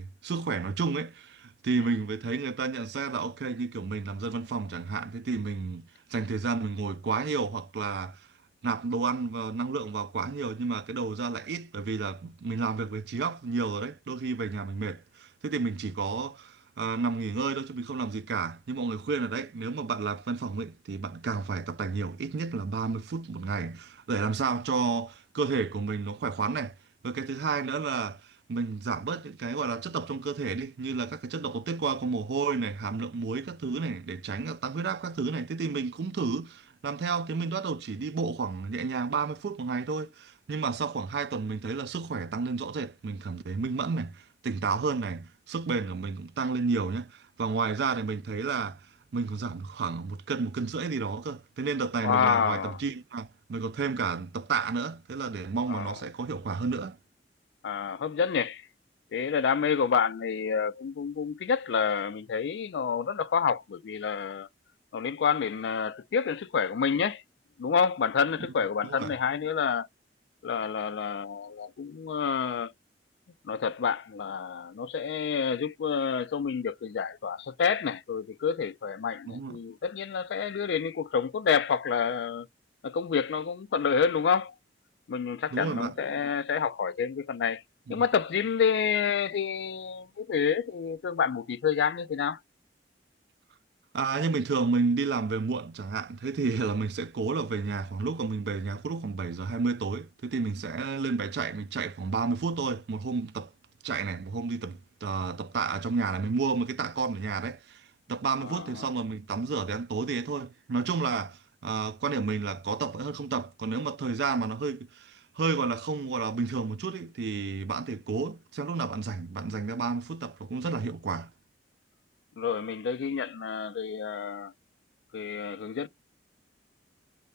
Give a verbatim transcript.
sức khỏe nói chung ấy, thì mình mới thấy người ta nhận xét là ok, như kiểu mình làm dân văn phòng chẳng hạn, thế thì mình dành thời gian mình ngồi quá nhiều, hoặc là nạp đồ ăn và năng lượng vào quá nhiều, nhưng mà cái đầu ra lại ít, bởi vì là mình làm việc với trí óc nhiều rồi đấy, đôi khi về nhà mình mệt, thế thì mình chỉ có uh, nằm nghỉ ngơi thôi chứ mình không làm gì cả. Nhưng mọi người khuyên là đấy, nếu mà bạn làm văn phòng ấy thì bạn càng phải tập tành nhiều, ít nhất là ba mươi phút một ngày, để làm sao cho cơ thể của mình nó khỏe khoắn này. Và cái thứ hai nữa là mình giảm bớt những cái gọi là chất độc trong cơ thể đi, như là các cái chất độc có tiết qua qua mồ hôi này, hàm lượng muối các thứ này, để tránh tăng huyết áp các thứ này. Thế thì mình cũng thử làm theo, thì mình bắt đầu chỉ đi bộ khoảng nhẹ nhàng ba mươi phút một ngày thôi, nhưng mà sau khoảng hai tuần mình thấy là sức khỏe tăng lên rõ rệt, mình cảm thấy minh mẫn này, tỉnh táo hơn này, sức bền của mình cũng tăng lên nhiều nhé. Và ngoài ra thì mình thấy là mình còn giảm được khoảng một cân một cân rưỡi gì đó cơ. Thế nên đợt này mình làm ngoài tập Wow. gym à, mình còn thêm cả tập tạ nữa, thế là để mong là nó sẽ có hiệu quả hơn nữa. À, hấp dẫn nhỉ. Thế là đam mê của bạn thì ờ, cũng cũng cũng thứ nhất là mình thấy nó rất là khoa học, bởi vì là nó liên quan đến ờ, trực tiếp đến sức khỏe của mình nhé, đúng không? Bản thân là sức khỏe của bản Đúng thân rồi. này, hai nữa là là là là, là cũng ờ, nói thật bạn là nó sẽ giúp ờ, cho mình được giải tỏa stress này, rồi thì cơ thể khỏe mạnh này, Đúng rồi. thì tất nhiên là sẽ đưa đến cái cuộc sống tốt đẹp, hoặc là, là công việc nó cũng thuận lợi hơn, đúng không? Mình chắc Đúng chắn rồi nó bạn. sẽ sẽ học hỏi thêm cái phần này. Ừ. Nhưng mà tập gym thì thì như thế thì thường bạn bố trí thời gian như thế nào? À, nhưng bình thường mình đi làm về muộn chẳng hạn, thế thì là mình sẽ cố là về nhà khoảng lúc mà mình về nhà lúc khoảng bảy giờ hai mươi tối, thế thì mình sẽ lên bài chạy, mình chạy khoảng ba mươi phút thôi. Một hôm tập chạy này, một hôm đi tập ờ, tập tạ ở trong nhà này, mình mua một cái tạ con ở nhà đấy, tập ba mươi phút thì xong rồi mình tắm rửa thì ăn tối thì thế thôi. Nói chung là ờ, quan điểm mình là có tập vẫn hơn không tập. Còn nếu mà thời gian mà nó hơi hơi gọi là không gọi là bình thường một chút ý, thì bạn thể cố xem lúc nào bạn rảnh, bạn dành ra ba mươi phút tập nó cũng rất là hiệu quả. Rồi mình đã ghi nhận à, cái, à, cái hướng dẫn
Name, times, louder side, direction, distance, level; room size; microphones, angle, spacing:
voice 1, 0.0-8.2 8.6-26.7 27.0-48.8 49.1-57.0 68.8-69.1 79.3-79.6 85.5-85.9 87.9-88.0 93.9-103.5 103.8-107.8 108.1-121.3, right 4 dB, 65° right, 0.4 m, -31 dB
voice 2, 52.0-52.8 55.7-56.0 57.6-58.6 59.1-64.5 64.9-67.2 67.6-69.9 70.4-72.7 73.4-82.5 82.8-84.5 85.1-87.6 87.9-92.4 108.4-108.9 122.4-124.5 125.1-125.9, left 6 dB, 70° left, 0.3 m, -28 dB
3.2 x 2.7 x 3.3 m
head